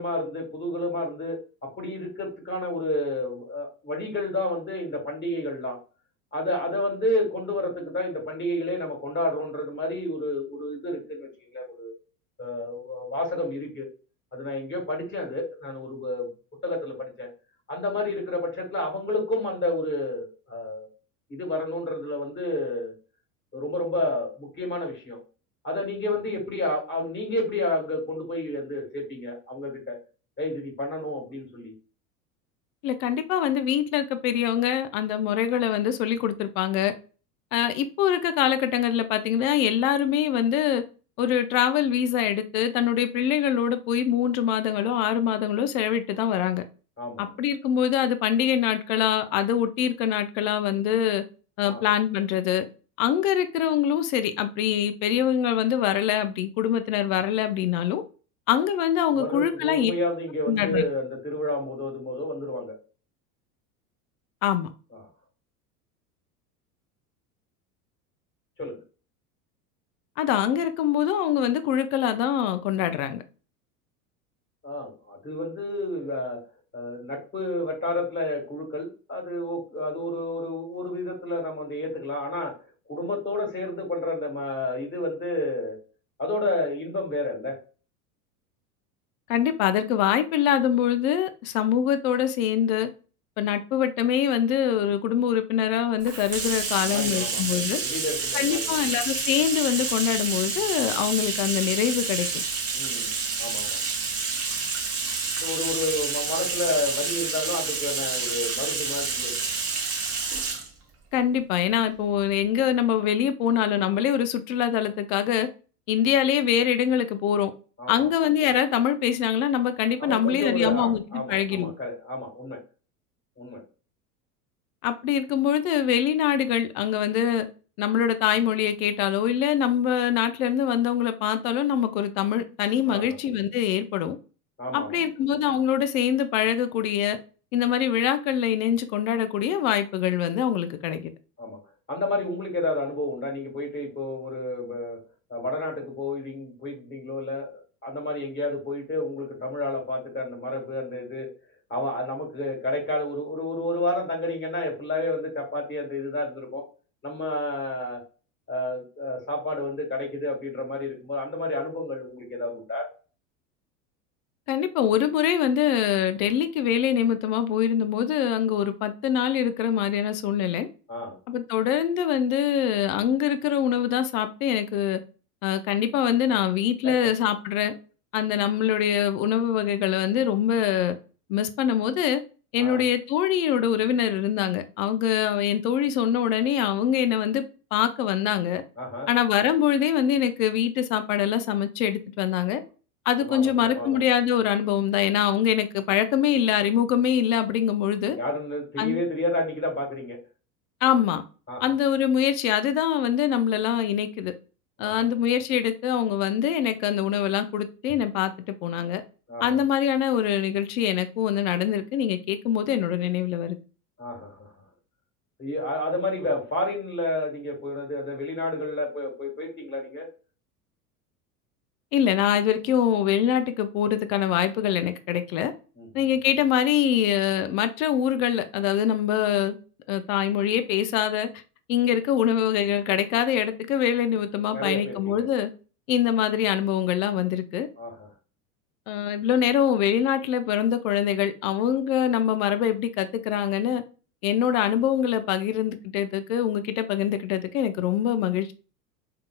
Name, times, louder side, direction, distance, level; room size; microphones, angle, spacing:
voice 1, 0.0-5.8 6.3-11.9 12.4-13.9 14.3-16.3 16.6-17.3 17.7-20.9 21.3-22.9 23.5-25.2 25.6-30.0 30.4-31.7 47.0-47.3 51.6-51.8 59.1-62.8 64.9-65.0 68.6-68.8 74.6-76.4 76.7-82.6 82.9-85.8 86.2-87.6 96.8-97.4 97.8-98.7 102.7-103.1 103.4-103.8 105.4-109.4 117.8-118.1 120.0-122.6 123.4-123.6 132.9-133.2 134.6-135.0 141.4-141.6 141.9-145.0 145.3-151.3 151.7-156.7 157.0-158.0 158.5-162.9 170.9-171.2 176.8-177.0 182.6-182.8 188.8-189.1 193.2-194.0 198.1-200.2 201.5-201.7 204.8-205.1 209.3-209.6 214.0-214.5 215.4-220.1 225.8-226.0 234.5-235.3 237.8-238.1, left 2 dB, 25° left, 1.6 m, -30 dB
voice 2, 32.8-36.9 37.5-40.8 41.2-46.6 47.2-51.2 51.6-52.6 53.0-58.0 58.5-59.9 60.5-60.8 64.4-64.7 70.2-73.2 89.3-92.9 93.4-97.8 98.3-102.4 111.1-115.5 115.9-117.5 117.9-121.7 124.8-127.5 127.8-134.2 134.7-137.2 137.5-141.1 164.5-170.7 171.3-175.0 175.4-177.7 178.1-181.0 181.3-182.2 182.5-187.4 187.7-188.6 189.1-192.6 193.1-198.2 198.8-199.0 200.8-201.2 201.6-204.3 204.8-209.0 209.4-213.6 221.9-225.5 225.9-229.6 229.9-231.3 231.7-235.5 235.9-237.7 238.9-243.8 244.2-248.5, left 10 dB, 60° left, 0.6 m, -24 dB
Bathtub (filling or washing), 96.0-110.7, right 4 dB, 30° right, 1.0 m, -29 dB
3.7 x 2.8 x 2.2 m
hypercardioid pair, 90°, 46 cm